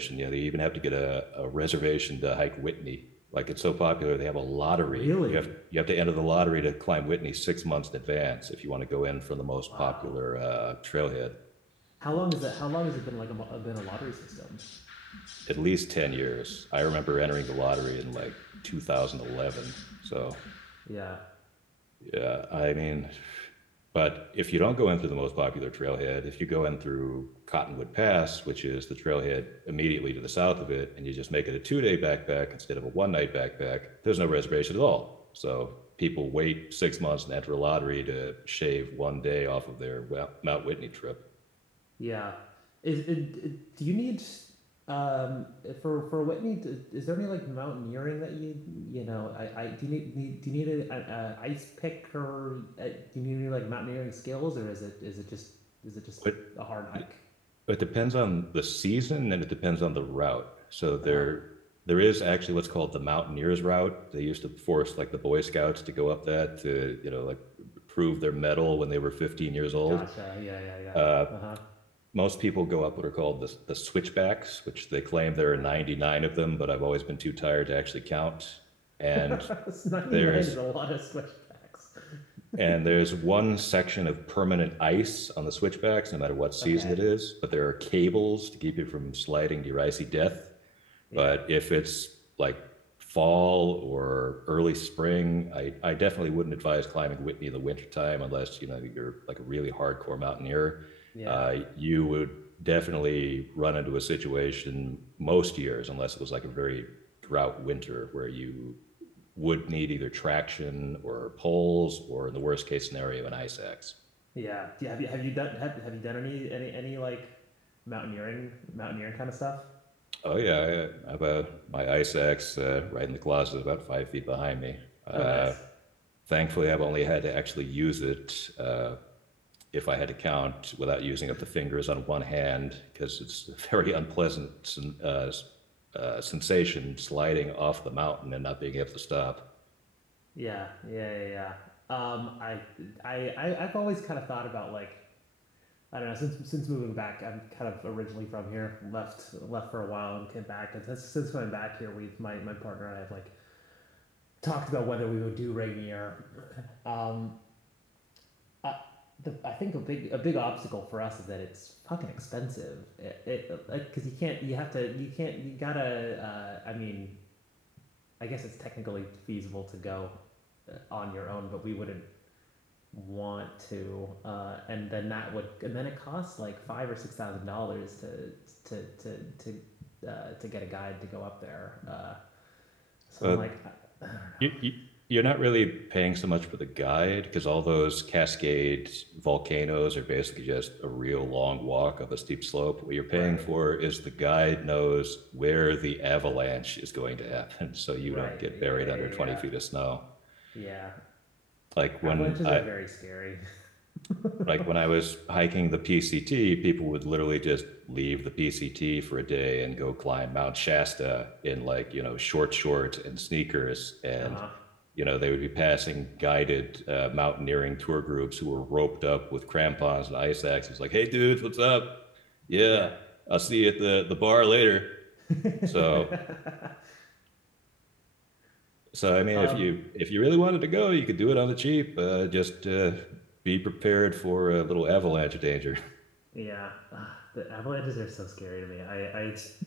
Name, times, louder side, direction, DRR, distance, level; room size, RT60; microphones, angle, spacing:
voice 1, 0.0-3.0 3.3-5.4 5.7-11.3 15.5-18.3 18.6-19.8 20.0-20.4 22.0-23.5 23.9-35.1 35.3-41.2 56.2-56.4 56.9-57.0 57.7-60.5 60.7-61.4 61.9-70.0 70.9-71.3 72.1-78.6 79.0-79.4 80.1-80.5 82.6-90.4 91.2-92.1 92.4-92.6 93.1-100.7 101.2-102.3 102.6-106.9 107.2-108.7 109.4-113.9 120.2-124.8 125.1-125.5 126.3-129.0 129.7-135.4 135.9-139.4 183.2-183.4 184.4-184.7 185.1-200.0 200.4-200.7 201.8-202.6 204.5-214.4 215.0-221.9 222.5-222.9 223.3-224.9 225.7-226.1 228.9-233.0 233.4-235.9, right 3 dB, 35° right, 13 dB, 0.7 m, -28 dB
voice 2, 4.9-5.5 9.7-10.1 12.0-14.6 20.9-21.2 42.0-42.4 42.8-44.4 44.9-55.4 55.8-56.2 56.6-57.0 61.0-61.3 69.7-71.0 71.3-71.6 75.5-75.7 79.1-82.2 82.5-82.8 86.6-86.9 91.1-91.3 101.1-101.5 114.3-117.3 117.9-119.6 125.1-125.5 131.3-131.5 140.3-141.6 141.9-144.9 145.9-154.0 154.4-157.3 158.6-158.8 159.2-167.2 168.2-170.2 170.7-172.0 172.9-178.3 178.6-179.6 180.0-182.7 183.1-183.5 184.0-184.5 193.1-193.4 198.0-199.5 200.5-201.0 202.0-203.7 204.1-204.9 214.2-214.5 222.7-222.9 225.3-227.1 229.3-229.6 236.3-239.5, left 1 dB, 15° left, 2 dB, 1.0 m, -36 dB
sound 1, 12.1-20.8, left 4 dB, 85° left, 2.1 m, -49 dB
10.5 x 9.7 x 9.7 m, 0.80 s
head